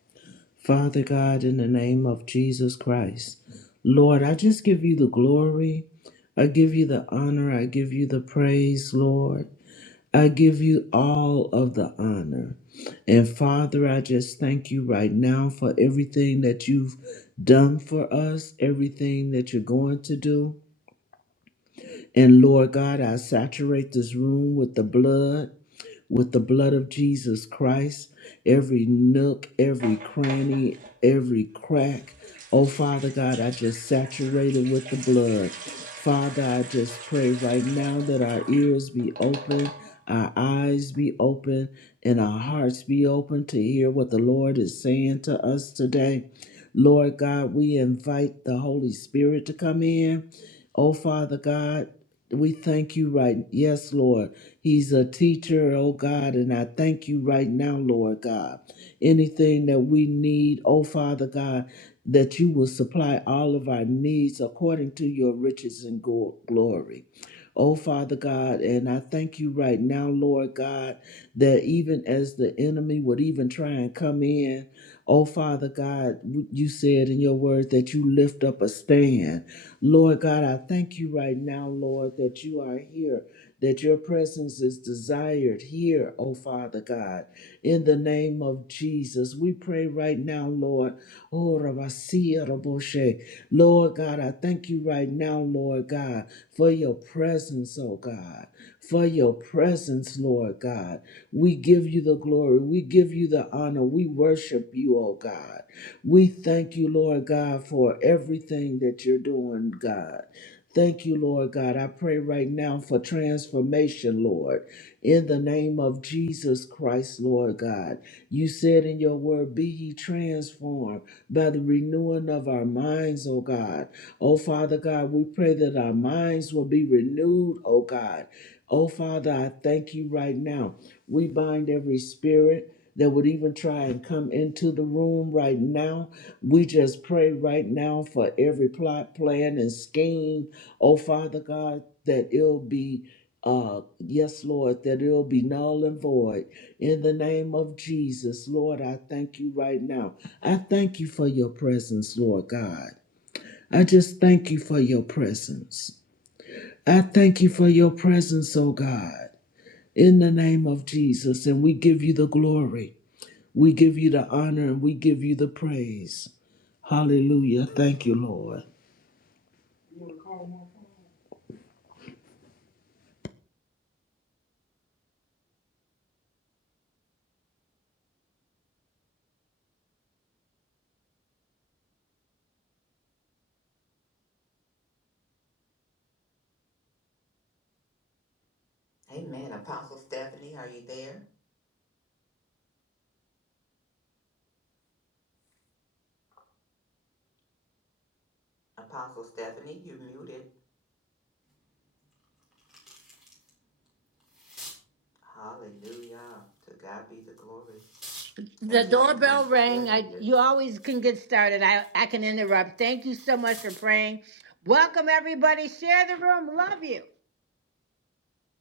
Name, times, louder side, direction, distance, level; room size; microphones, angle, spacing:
voice 1, 0.6-5.8 6.4-20.5 21.8-25.5 25.8-30.8 31.0-51.9 52.3-132.6 133.0-143.0 143.4-152.9 153.3-155.9 156.4-159.3 159.7-162.9 163.2-166.3 166.8-168.6 170.0-170.7 172.0-172.1, left 3 dB, 50° left, 0.6 m, -23 dB
sound 1, 29.8-30.9 31.8-40.1 40.4-40.5 40.7-41.0, right 3 dB, 45° right, 2.0 m, -40 dB
voice 2, 189.1-191.2 198.8-200.5 205.2-207.8 208.7-209.4 209.7-210.2, left 1 dB, 20° left, 5.2 m, -42 dB
sound 2, 201.5-201.6 202.1-203.5 203.9-204.8 205.7-206.6 207.2-208.3 208.8-211.1 211.5-213.9 215.3-215.5, left 1 dB, ahead, 7.2 m, -49 dB
voice 3, 208.1-214.2 214.7-217.1, right 4 dB, 65° right, 0.8 m, -23 dB
20.5 x 9.6 x 5.1 m
head